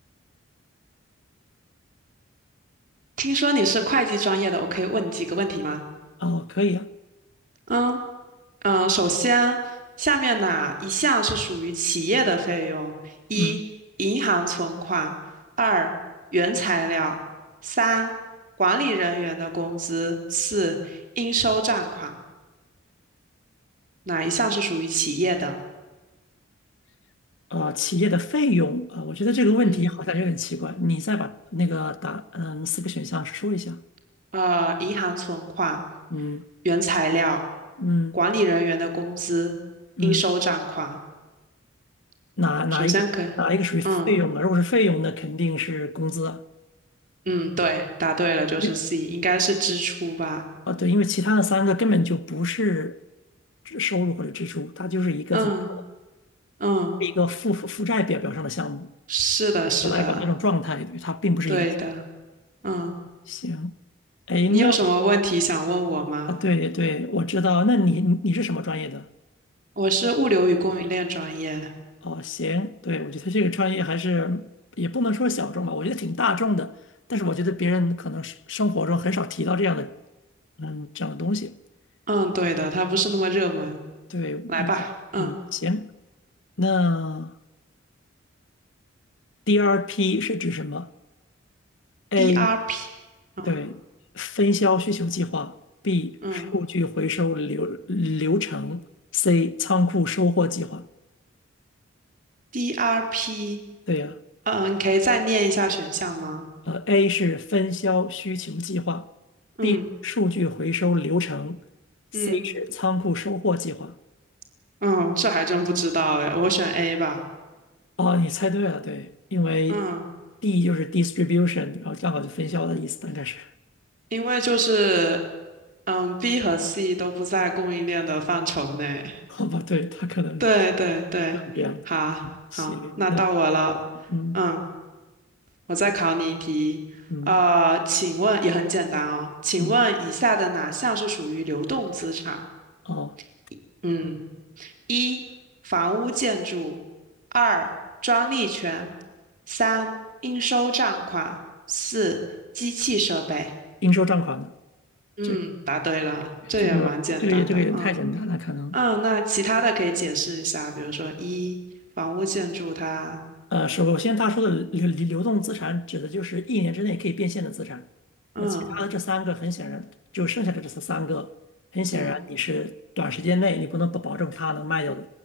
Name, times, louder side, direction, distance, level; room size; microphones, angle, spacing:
voice 1, 3.2-5.8 7.7-8.0 8.6-13.6 14.0-15.1 15.6-15.9 16.3-17.2 17.6-18.1 18.6-22.1 24.1-25.6 29.7-29.9 34.3-35.8 36.6-37.4 38.1-39.5 40.0-41.0 42.8-43.3 43.8-44.1 47.3-50.4 55.3-55.7 56.6-57.0 59.1-60.3 61.5-62.0 62.6-62.9 64.5-66.3 69.8-71.7 82.1-83.8 84.5-85.4 92.2-92.9 93.4-93.6 96.2-96.5 102.5-103.6 104.5-106.4 109.6-109.9 112.1-112.4 114.8-117.2 119.7-120.1 124.1-125.2 125.9-129.2 130.4-131.4 131.9-132.3 132.5-133.7 134.3-134.6 135.7-136.8 137.3-142.4 143.8-144.2 144.6-145.2 145.6-146.8 147.3-147.7 148.0-148.9 149.5-149.9 150.2-151.4 151.7-152.2 152.5-153.5 155.2-158.0 158.7-161.6 162.0-163.2 168.3-168.7 171.9-172.2, right 2 dB, 40° right, 4.2 m, -24 dB
voice 2, 6.2-6.9 13.4-13.6 27.5-33.8 36.1-36.4 37.8-38.2 40.0-40.3 42.4-43.0 43.4-46.4 48.6-48.8 50.7-53.0 53.7-55.5 57.0-58.9 59.8-61.7 63.3-63.7 64.3-64.8 66.3-69.0 72.0-74.5 74.8-76.7 77.1-79.9 80.6-81.5 84.1-84.9 85.2-85.9 86.6-87.3 89.5-90.9 92.1-92.5 93.4-93.8 94.1-95.6 95.8-98.8 99.1-100.9 103.9-104.2 106.7-109.1 109.6-109.8 110.0-111.6 112.2-113.9 118.0-119.8 120.4-123.5 129.3-130.4 131.3-131.8 132.5-133.2 134.1-134.4 137.1-137.4 139.6-139.8 142.8-143.1 153.8-154.5 155.2-155.4 156.6-156.9 157.2-158.8 163.5-167.9 168.4-169.9 170.1-171.3 171.7-175.1, left 2 dB, 70° left, 1.1 m, -24 dB
29.5 x 17.0 x 9.6 m
head